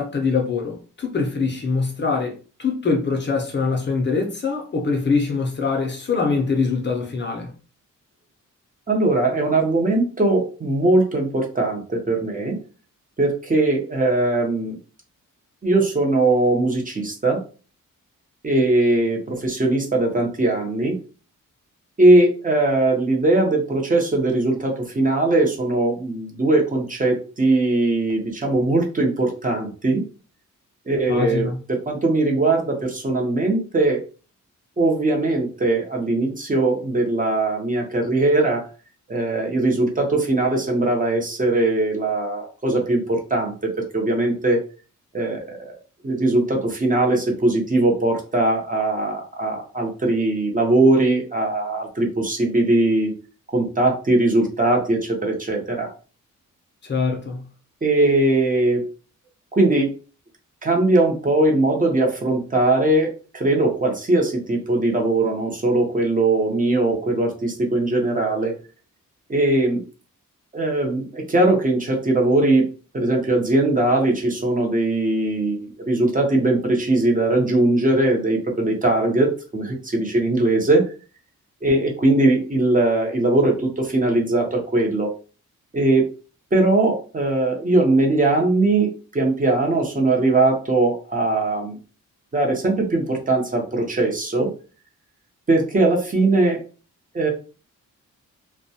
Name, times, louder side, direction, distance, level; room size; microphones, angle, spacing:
voice 1, 0.0-7.5 31.1-31.6 56.9-57.4, left 4 dB, 35° left, 0.5 m, -23 dB
voice 2, 8.9-12.6 13.2-14.7 15.6-17.4 18.4-21.0 22.0-30.0 30.9-34.0 34.8-38.7 39.1-43.5 43.9-44.6 45.1-45.7 46.0-53.1 53.5-55.9 57.8-58.8 59.5-59.9 60.6-68.5 69.3-69.8 70.5-72.7 72.9-80.9 81.6-85.1 85.7-86.1 86.5-91.8 92.3-94.5 95.5-96.6 97.1-97.3, right 2 dB, 25° right, 0.6 m, -20 dB
2.2 x 2.1 x 2.7 m
wide cardioid pair, 115°, 32 cm